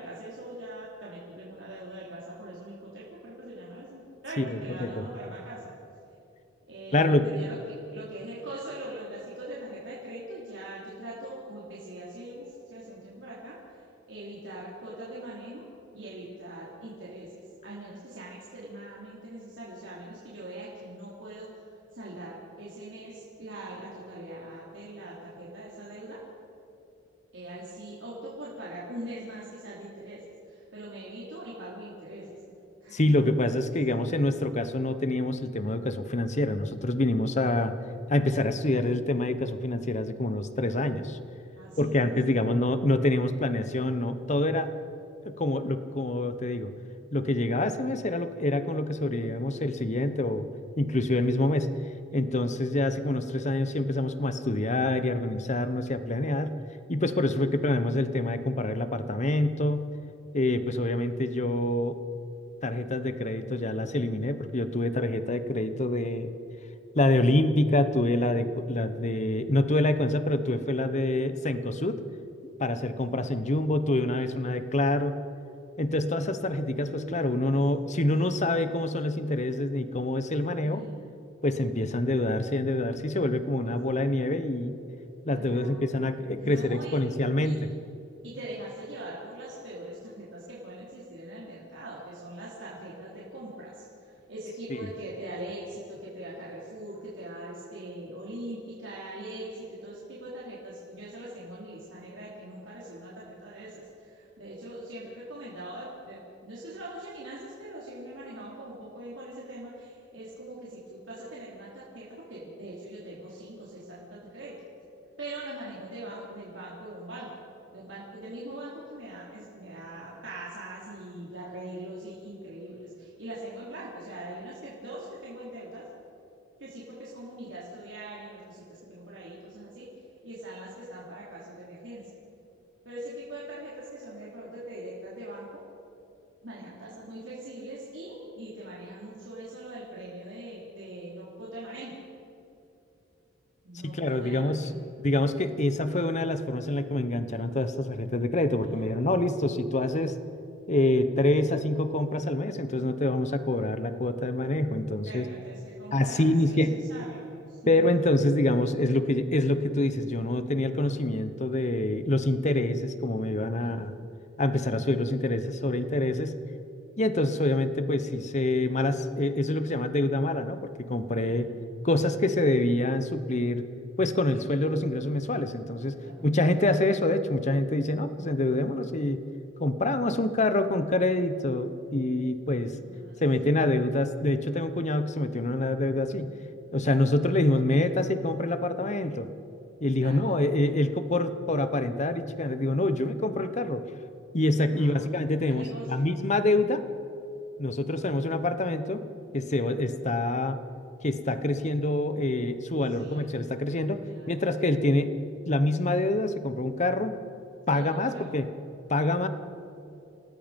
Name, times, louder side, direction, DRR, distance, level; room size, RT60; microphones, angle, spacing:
voice 1, 0.0-5.7 6.7-15.6 15.9-17.4 17.6-21.5 21.9-26.2 27.3-32.3 32.8-33.3 41.5-42.3 73.0-73.2 74.2-74.4 76.9-77.6 78.1-78.7 80.5-81.1 83.6-83.8 85.3-87.0 87.4-87.6 88.2-114.6 115.2-117.4 117.7-125.8 126.6-129.9 130.2-132.2 132.8-135.6 136.4-142.0 143.6-144.8 148.6-149.0 155.1-157.9 163.6-163.8 171.2-171.4 176.0-176.3 182.8-183.6 190.0-190.3 194.7-195.0 195.4-196.1 202.9-203.4 204.0-204.5 207.7-208.4, right 1 dB, 80° right, -7 dB, 4.1 m, -42 dB
voice 2, 4.4-5.0 6.9-7.3 32.9-37.7 38.1-41.2 41.8-44.7 45.2-46.7 47.1-50.5 50.8-51.7 52.1-56.6 56.9-59.9 60.3-62.0 62.6-66.3 66.9-72.0 72.6-75.2 75.8-80.8 81.4-84.7 85.3-87.7 143.8-144.7 145.0-150.2 150.7-155.3 155.9-156.7 157.7-163.9 164.4-166.4 167.0-171.5 171.8-173.6 174.0-176.0 176.2-179.2 179.6-182.7 183.2-186.3 186.7-189.3 189.8-193.9 194.3-196.8 197.6-199.0 199.3-200.6 201.0-204.0 204.3-205.2 205.5-207.1 207.7-208.5 208.9-209.3, left 1 dB, 40° left, 11 dB, 1.1 m, -26 dB
28.5 x 19.0 x 5.4 m, 2.8 s
head